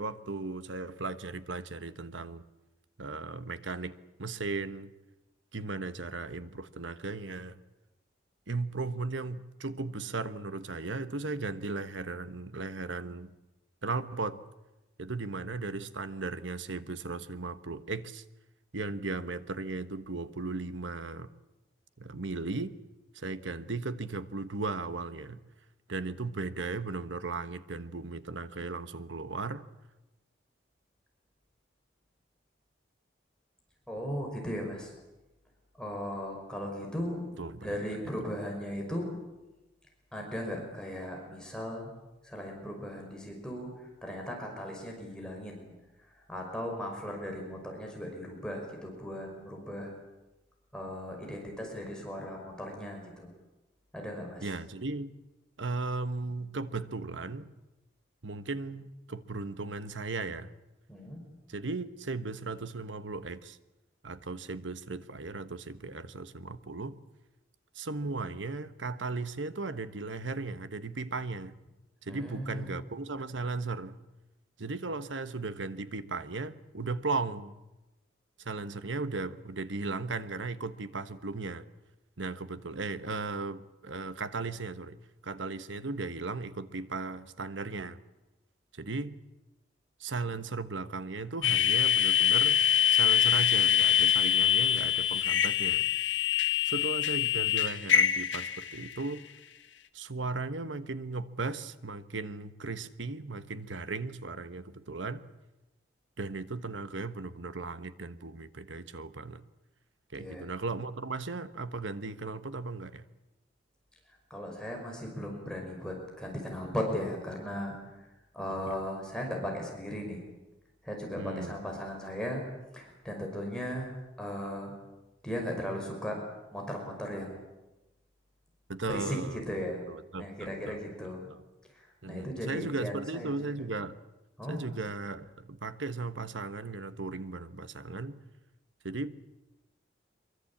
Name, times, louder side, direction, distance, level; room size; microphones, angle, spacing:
voice 1, 0.0-2.4 3.0-3.9 4.2-4.9 5.5-7.6 8.5-13.3 13.8-14.4 15.0-18.2 18.7-21.3 22.0-22.8 23.1-25.4 25.9-29.7 37.4-37.8 54.4-55.1 55.6-57.5 58.2-60.5 61.5-63.6 64.0-67.0 67.7-71.6 72.0-74.0 74.6-77.5 78.4-81.7 82.2-85.0 85.2-88.0 88.7-89.2 90.0-92.6 92.9-95.8 96.6-99.2 99.9-105.2 106.2-109.4 110.1-113.0 118.7-118.8 121.2-121.8 128.7-129.4 129.9-130.8 131.3-131.4 132.0-134.0 134.5-138.2 138.8-139.2, right 3 dB, 90° right, 1.3 m, -36 dB
voice 2, 33.9-34.9 35.8-37.3 37.6-39.1 40.1-41.9 42.2-45.7 46.1-49.9 50.7-53.3 53.9-54.5 60.9-61.2 72.1-72.8 110.1-110.5 114.3-118.1 118.3-120.2 120.8-122.4 122.7-123.9 124.2-124.7 125.2-126.2 126.5-127.4 128.9-129.2 129.5-129.8 130.2-131.3 131.7-133.3 134.4-134.7, equal, 5° left, 5.5 m, -37 dB
sound 1, 91.4-99.0, left 9 dB, 80° left, 1.4 m, -25 dB
24.5 x 23.0 x 8.7 m
head